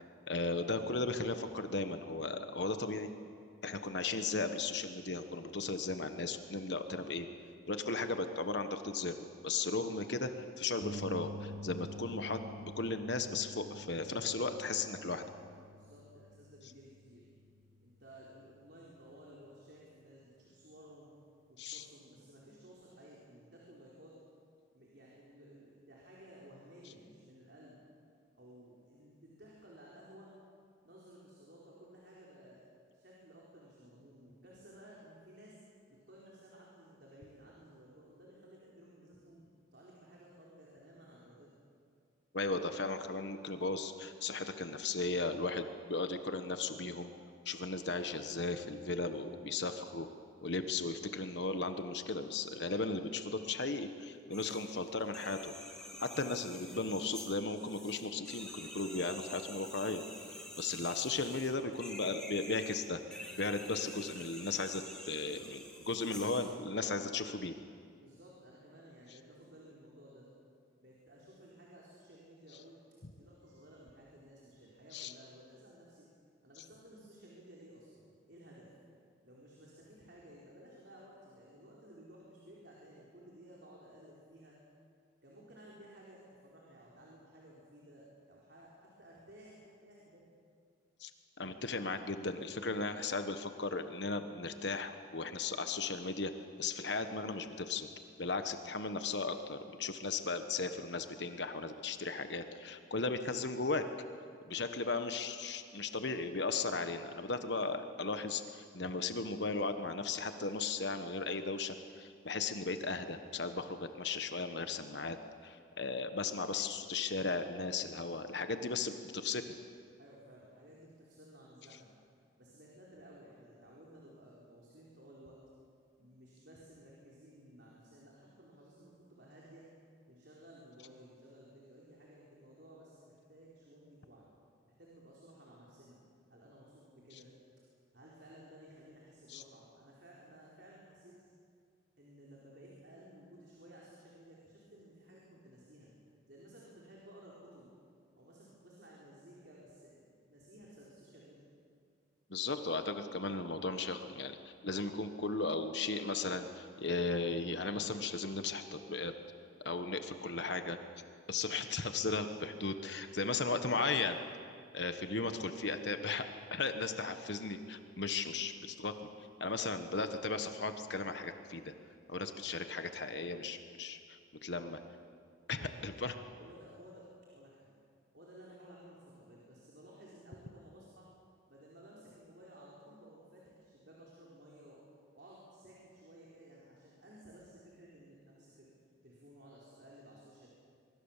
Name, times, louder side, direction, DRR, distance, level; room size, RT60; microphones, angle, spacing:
voice 1, 0.3-3.1 3.6-7.3 7.7-10.3 10.6-15.3 21.6-21.8 42.3-47.1 47.4-50.1 50.4-55.5 56.0-60.0 60.6-63.0 63.4-67.6 74.9-75.1 91.0-91.1 91.4-96.3 96.6-97.9 98.2-103.9 104.5-115.2 115.4-119.4 139.3-139.4 152.3-159.1 159.6-160.8 161.3-164.2 164.7-166.2 166.5-169.0 169.4-171.7 172.1-174.8 175.5-176.1, left 3 dB, 65° left, 8 dB, 1.3 m, -36 dB
sound 1, 10.8-18.5, equal, 85° right, 2.4 m, -49 dB
voice 2, 15.7-17.3 17.8-21.1 21.5-24.1 24.7-27.8 28.3-30.3 30.8-32.6 32.9-35.6 35.9-39.5 39.7-41.5 68.0-70.3 70.8-76.1 76.4-78.7 79.2-84.6 85.2-90.3 120.0-121.9 122.4-125.4 126.0-129.7 130.1-134.3 134.8-136.0 136.3-137.3 137.9-141.3 142.0-145.9 146.3-147.7 148.1-151.5 163.1-163.6 175.5-175.8 176.4-177.1 177.3-177.7 178.1-181.1 181.5-184.8 185.2-188.7 189.0-190.5, equal, 60° right, -4 dB, 4.4 m, -56 dB
sound 2, 54.3-54.7 55.0-66.6, left 1 dB, 5° left, 2.6 m, -49 dB
24.0 x 23.5 x 7.4 m, 2.2 s
head